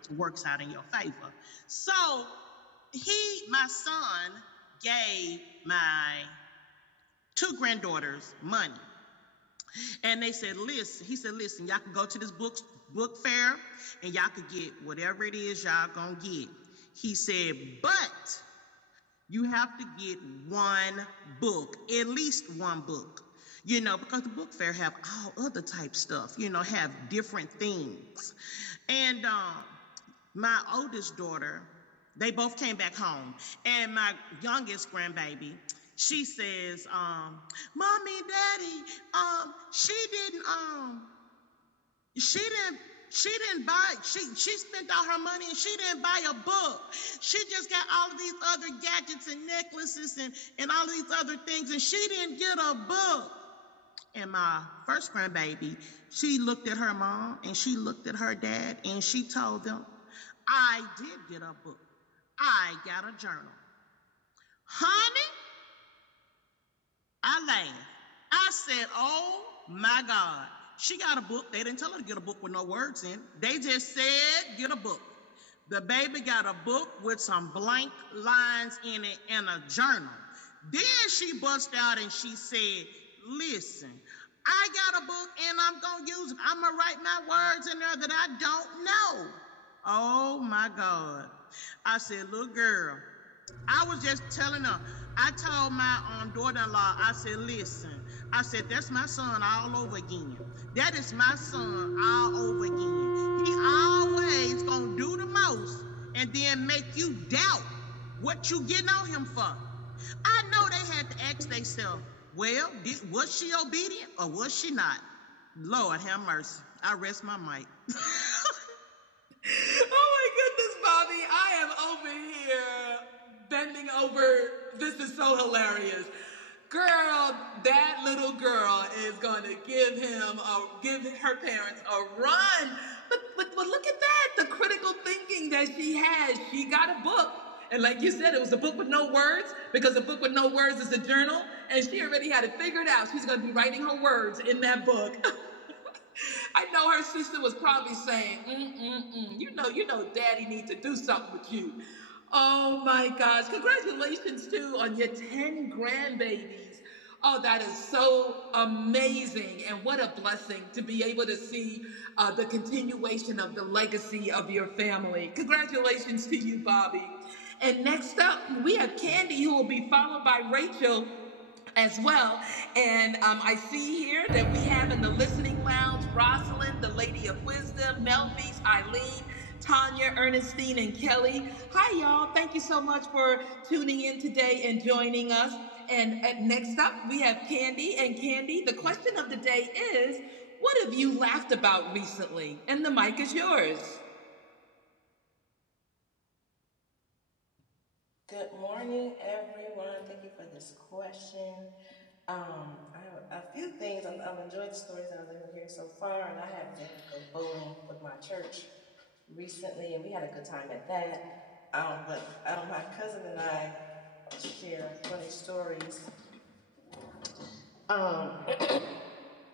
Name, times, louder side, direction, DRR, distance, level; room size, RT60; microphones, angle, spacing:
voice 1, 0.1-2.3 2.9-4.4 4.8-5.4 5.6-6.4 7.4-8.8 9.7-12.5 12.9-16.5 17.0-18.4 19.3-23.0 23.4-29.6 30.3-31.7 32.2-35.6 36.0-41.1 42.2-42.8 43.1-53.3 54.1-59.8 60.1-61.8 62.4-63.5 64.7-65.3 67.2-67.9 68.3-70.5 70.8-75.0 75.7-80.2 80.6-82.9 83.2-89.3 89.8-93.0 93.7-100.4 100.7-105.8 106.1-107.6 108.2-109.6 110.0-112.0 112.3-115.0 115.6-118.8, left 7 dB, 75° left, 12 dB, 0.6 m, -31 dB
sound 1, 93.5-112.0, right 2 dB, 20° right, 2.5 m, -43 dB
Wind instrument woodwind instrument, 101.5-106.0, right 2 dB, 5° left, 1.4 m, -31 dB
voice 2, 119.4-137.4 137.7-145.4 146.1-171.1 171.8-185.6 185.9-190.2 190.6-194.0, right 4 dB, 75° right, 10 dB, 1.0 m, -28 dB
Piano, 174.3-182.3, right 3 dB, 50° right, 0.6 m, -35 dB
voice 3, 198.3-208.7 209.3-211.3 211.7-213.8 214.3-216.4 216.8-218.8, left 2 dB, 25° left, 1 dB, 1.7 m, -38 dB
27.5 x 21.0 x 9.8 m, 2.3 s
head